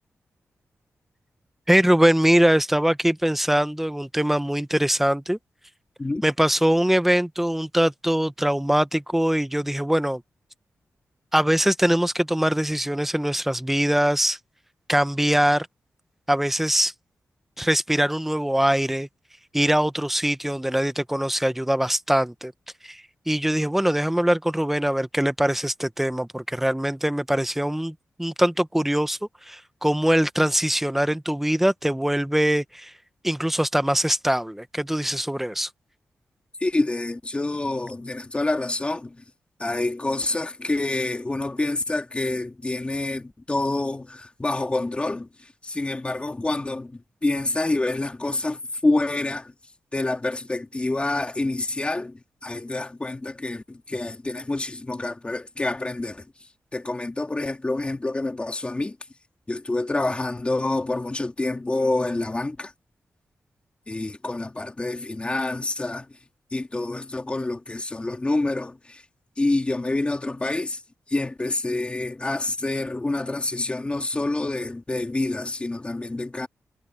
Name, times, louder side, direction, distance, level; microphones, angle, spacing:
voice 1, 1.7-5.4 6.2-10.2 11.3-14.4 14.9-15.7 16.3-16.9 17.6-19.1 19.5-22.5 22.8-32.9 33.2-35.7, right 1 dB, 5° right, 1.0 m, -22 dB
voice 2, 36.6-39.2 39.6-49.5 49.9-56.3 56.7-59.0 59.5-62.7 63.9-66.1 66.5-69.0 69.4-70.8 71.1-76.5, left 2 dB, 20° left, 2.7 m, -27 dB
wide cardioid pair, 115°, 5 cm